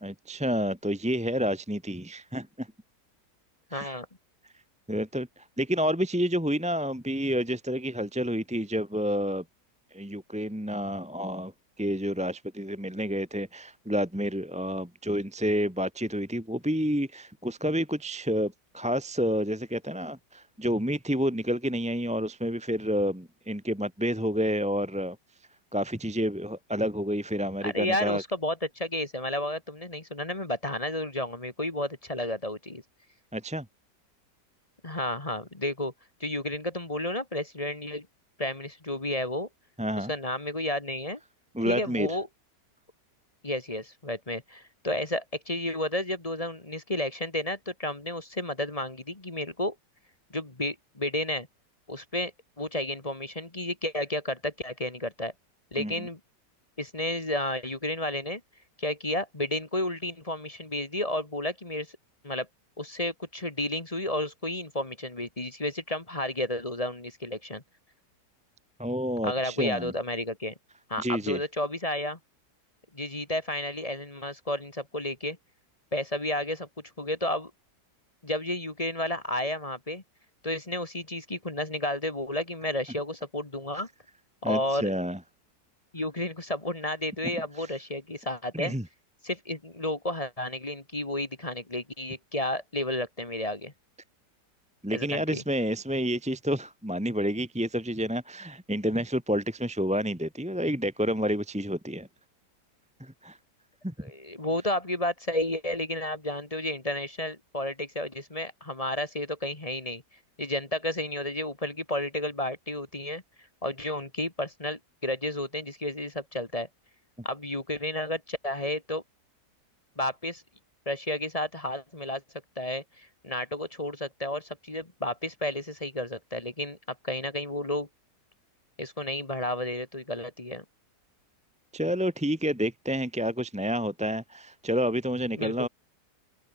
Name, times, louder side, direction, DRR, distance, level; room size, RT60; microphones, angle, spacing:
voice 1, 0.0-2.7 3.7-4.0 4.9-5.3 5.6-9.4 9.9-11.5 11.8-25.2 25.7-28.2 33.3-33.6 39.8-40.1 41.5-42.1 55.8-56.1 68.8-69.9 71.0-71.4 84.4-85.2 88.5-88.8 94.8-102.1 103.0-103.4 103.8-104.1 131.7-135.7, equal, 5° right, 1.7 m, -29 dB
voice 2, 3.7-4.1 27.6-32.8 34.8-35.9 36.2-38.1 38.4-39.5 40.0-41.2 41.7-42.3 43.4-49.8 50.3-51.5 51.9-52.3 52.6-55.3 55.7-56.2 56.8-58.4 58.8-61.9 62.2-62.5 62.8-67.6 69.2-70.5 70.9-72.2 72.9-75.4 75.9-76.7 77.0-77.5 78.2-80.0 80.4-83.9 84.4-84.9 85.9-88.8 89.2-93.7 94.9-95.4 104.0-110.0 110.4-113.2 113.6-116.7 117.2-119.0 120.0-120.4 120.9-122.2 122.6-127.9 128.8-130.6 135.4-135.7, left 1 dB, 20° left, 1.8 m, -32 dB
open air
omnidirectional pair, 1.8 m